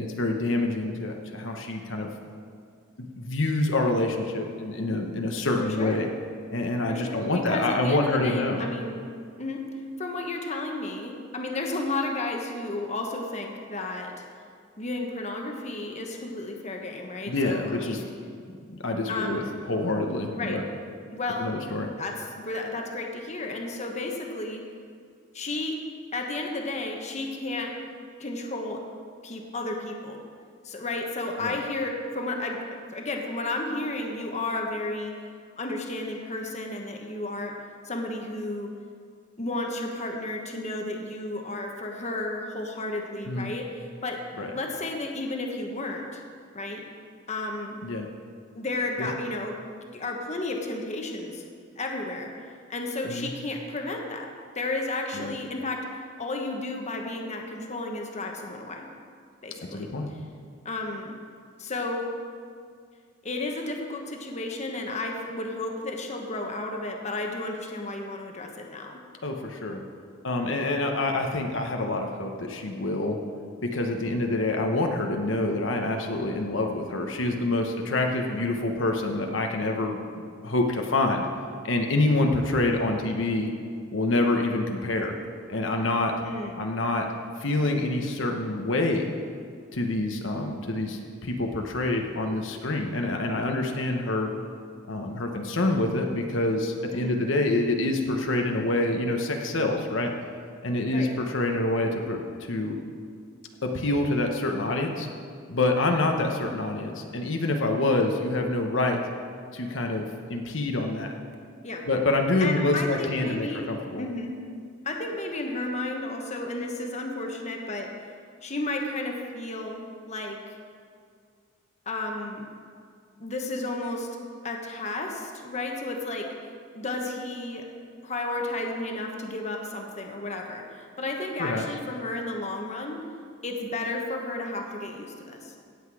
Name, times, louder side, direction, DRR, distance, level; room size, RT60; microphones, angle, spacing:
voice 1, 0.0-2.1 3.0-6.1 6.5-8.6 17.3-18.0 18.7-20.6 21.4-21.9 31.4-31.5 43.3-43.5 44.4-44.5 47.8-48.1 49.0-49.1 53.0-53.3 55.1-55.4 59.7-60.1 69.2-69.8 70.2-73.2 73.7-80.0 80.4-81.3 81.6-83.5 83.9-85.1 85.5-86.1 86.6-87.1 87.4-89.1 89.7-94.3 94.9-100.1 100.6-102.8 103.6-105.1 105.5-109.0 109.5-111.1 111.9-114.0 131.4-131.6, left 2 dB, 70° left, 2 dB, 1.1 m, -26 dB
voice 2, 5.6-6.0 6.9-9.0 9.4-9.6 10.0-14.1 14.8-18.1 19.1-19.6 20.3-20.6 21.1-21.6 22.0-24.6 25.3-25.8 26.1-27.8 28.2-28.8 29.2-30.2 30.6-32.6 32.9-35.1 35.6-37.6 37.8-38.7 39.4-44.2 44.5-46.2 46.5-46.8 47.3-47.8 48.5-49.6 49.9-51.5 51.8-52.3 52.7-54.3 54.5-55.8 56.2-58.9 59.4-59.9 60.6-61.1 61.6-62.1 63.2-69.0 78.2-78.4 86.2-86.6 96.9-97.1 100.9-101.1 111.6-111.8 112.4-113.7 114.0-114.4 114.8-117.9 118.4-119.8 120.1-120.4 121.9-122.4 123.2-124.1 124.4-126.3 126.7-127.7 128.0-133.0 133.4-135.5, left 2 dB, 35° left, 2 dB, 1.2 m, -32 dB
17.0 x 8.1 x 4.8 m, 2.2 s
head